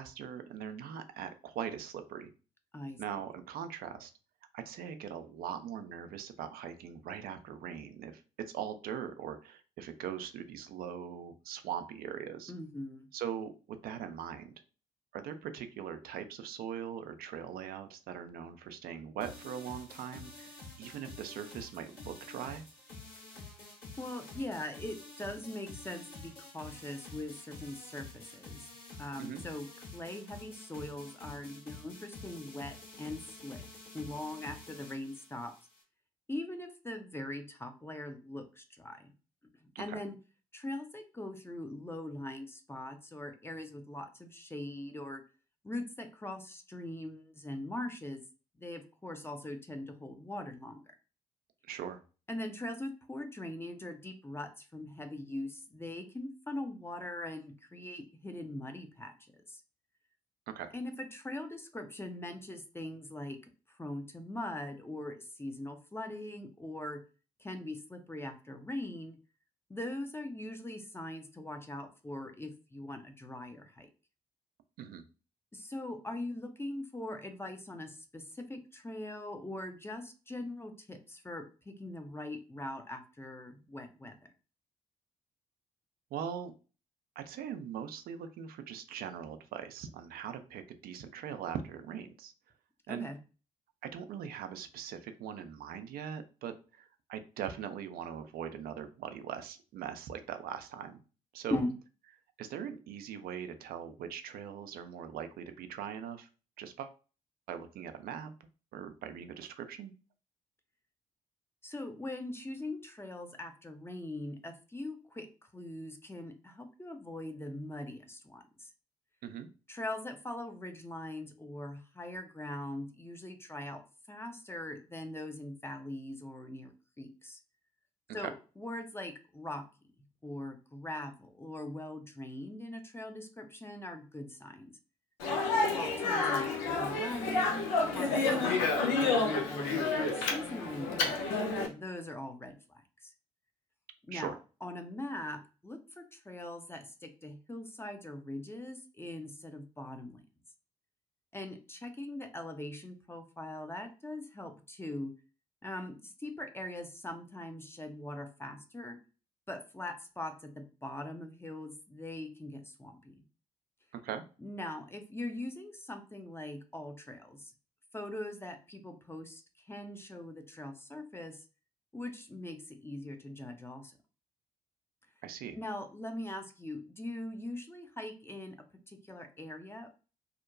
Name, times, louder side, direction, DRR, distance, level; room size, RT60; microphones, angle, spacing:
voice 1, 0.0-2.3 3.0-4.1 4.5-8.2 8.5-12.5 13.1-14.5 15.1-22.6 29.2-29.4 39.7-39.8 51.6-52.0 60.5-60.7 74.8-75.0 86.1-86.5 87.2-92.3 92.9-93.1 93.8-101.0 101.3-101.6 102.4-106.3 106.6-106.9 107.5-108.3 108.7-109.9 119.2-119.5 128.2-128.3 144.1-144.4 164.0-164.2 175.2-175.6, right 8 dB, 60° right, 9 dB, 0.4 m, -41 dB
voice 2, 12.5-13.0 24.0-28.7 29.0-33.6 33.9-35.5 36.3-39.1 39.8-40.2 40.5-45.2 45.6-48.2 48.6-50.9 52.3-59.6 60.7-63.4 63.7-67.0 67.4-69.2 69.7-73.9 75.5-84.3 92.9-93.2 101.5-101.7 111.6-115.3 115.5-118.7 119.7-123.8 124.1-127.4 128.1-129.7 130.2-134.7 135.7-139.8 140.1-141.2 141.6-143.1 144.0-150.2 151.3-155.1 155.6-159.0 159.5-163.2 164.4-167.5 167.9-171.4 171.9-174.0 175.5-180.0, left 1 dB, 15° left, 6 dB, 0.6 m, -42 dB
sound 1, 19.2-35.8, left 3 dB, 60° left, 1.4 m, -49 dB
Speech, 135.2-141.7, left 3 dB, 80° left, 0.5 m, -30 dB
2.8 x 2.1 x 2.5 m, 0.33 s
figure-of-eight pair, 40°, 18 cm